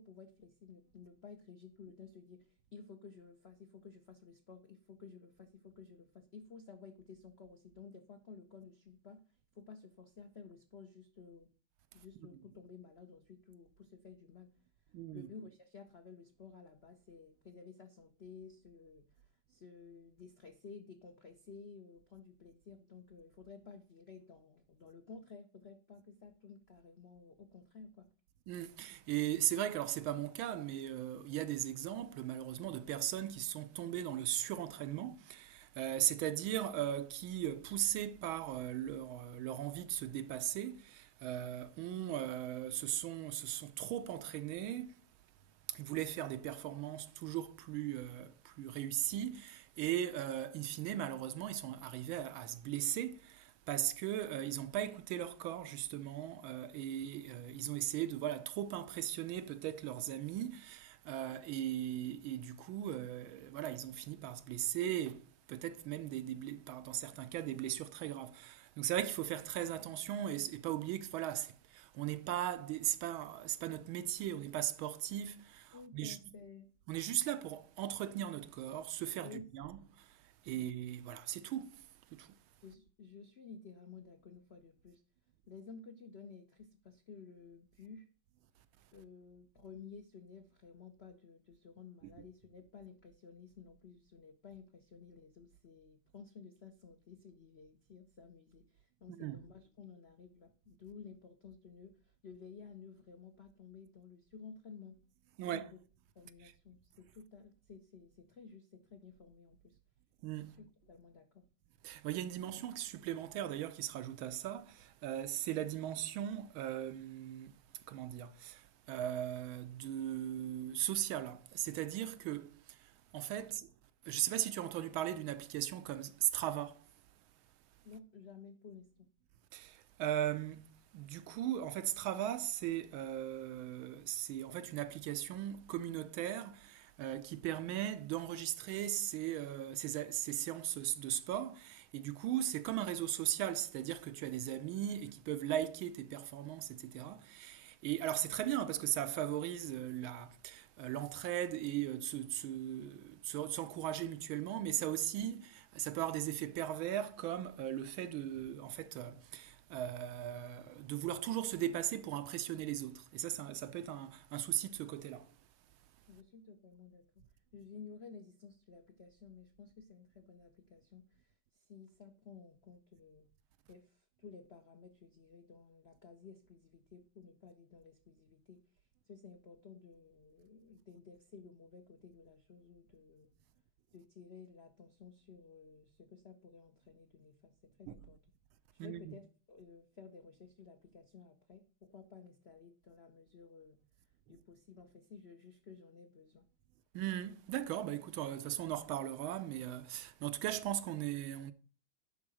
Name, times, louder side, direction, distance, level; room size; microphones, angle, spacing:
voice 1, 0.0-9.2 9.6-11.5 11.9-14.5 15.1-19.1 19.5-28.1 75.7-76.7 79.2-79.7 80.5-80.7 82.6-85.0 85.5-88.1 88.9-105.0 105.5-105.8 106.1-109.8 110.6-111.4 127.8-129.1 166.1-167.2 167.5-173.3 173.7-178.6 179.1-183.3 183.9-188.2 188.7-193.8 194.3-196.4, left 5 dB, 70° left, 0.6 m, -54 dB
voice 2, 14.9-15.3 28.5-45.0 45.7-76.2 76.9-81.8 82.1-82.4 92.0-92.1 99.1-99.5 105.4-105.7 106.4-106.5 110.2-110.6 111.8-123.7 124.1-126.9 129.5-165.3 187.9-188.0 188.8-189.1 194.3-194.4 196.9-201.5, right 12 dB, 85° right, 1.5 m, -38 dB
11.0 x 3.9 x 6.2 m
omnidirectional pair, 2.2 m